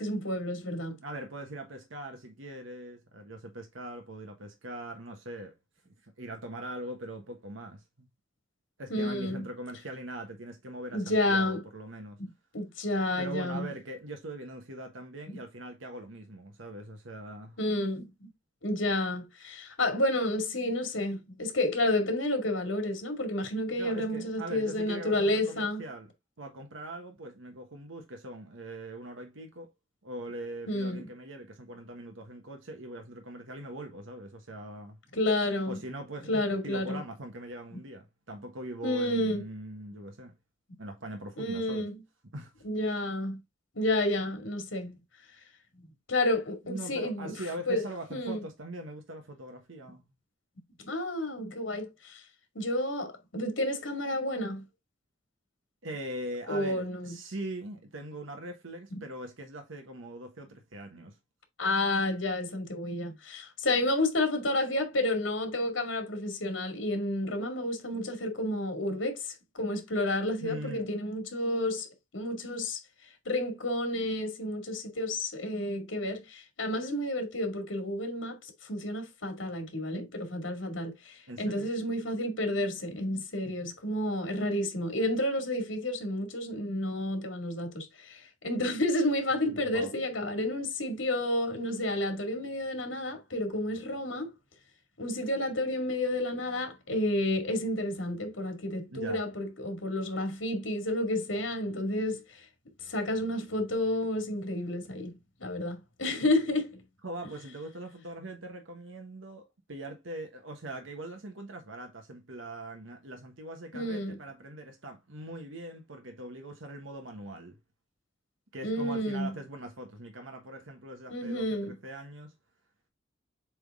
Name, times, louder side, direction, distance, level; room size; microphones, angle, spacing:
voice 1, 0.0-1.0 8.9-9.4 10.9-11.6 12.2-12.3 12.5-13.7 15.3-15.4 17.6-18.0 18.6-25.8 30.7-31.0 35.1-35.8 36.3-37.0 38.8-39.4 41.4-42.0 42.6-43.4 43.8-45.0 46.1-47.3 47.7-47.8 48.1-48.4 50.8-52.2 52.6-54.6 56.5-57.1 58.9-59.0 61.6-69.2 69.6-71.9 72.1-72.8 73.3-78.4 78.7-94.3 95.0-102.2 102.9-105.1 105.4-106.7 113.7-114.2 118.6-119.3 121.1-121.7, left 1 dB, 85° left, 2.2 m, -30 dB
voice 2, 1.0-5.5 6.0-8.1 8.8-12.2 13.2-17.6 23.7-29.7 30.0-35.0 35.7-40.3 40.8-41.9 42.3-42.5 46.7-50.1 55.8-61.1 70.4-70.9 81.3-81.7 83.4-83.5 89.5-89.9 98.9-99.2 106.2-106.3 107.0-117.6 118.5-122.3, right 1 dB, 90° right, 1.4 m, -42 dB
7.8 x 3.6 x 3.6 m
head